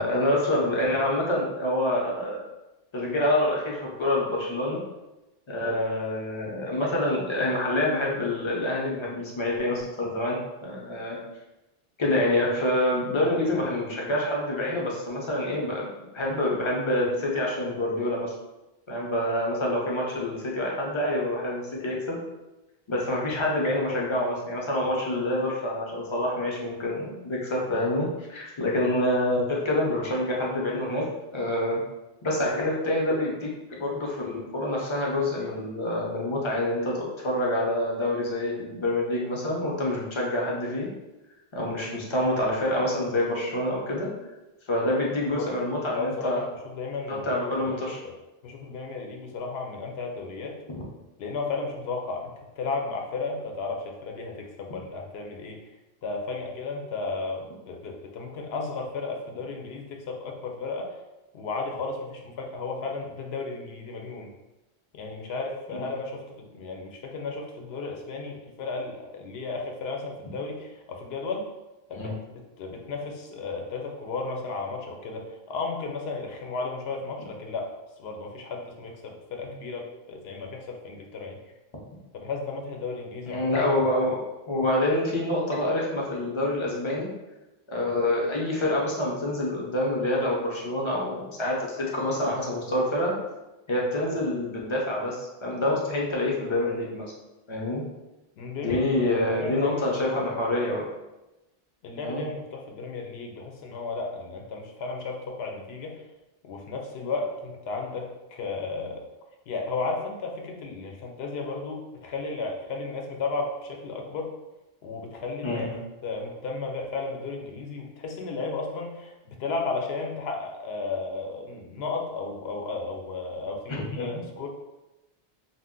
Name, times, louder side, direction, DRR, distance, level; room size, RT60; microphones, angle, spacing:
voice 1, 0.0-2.4 2.9-4.8 5.5-11.2 12.0-15.9 16.1-18.3 18.9-22.2 22.9-31.0 31.3-31.8 32.2-40.9 41.5-44.1 44.7-46.4 47.1-48.0 50.7-50.8 65.7-65.9 71.9-72.2 79.4-79.5 83.3-87.1 87.7-93.2 93.7-97.1 97.5-97.8 98.6-100.9 102.0-102.3 115.4-115.8 123.7-124.2, left 1 dB, 40° left, -3 dB, 0.5 m, -27 dB
voice 2, 45.9-48.1 48.4-50.6 51.2-55.6 56.0-60.9 61.3-64.3 64.9-71.4 71.9-77.7 78.0-81.4 82.1-83.5 98.4-98.8 99.2-100.2 101.8-106.0 106.4-109.1 109.5-114.3 114.8-115.7 116.0-124.5, left 3 dB, 80° left, 1 dB, 0.8 m, -34 dB
2.5 x 2.1 x 3.6 m, 1.0 s
omnidirectional pair, 1.0 m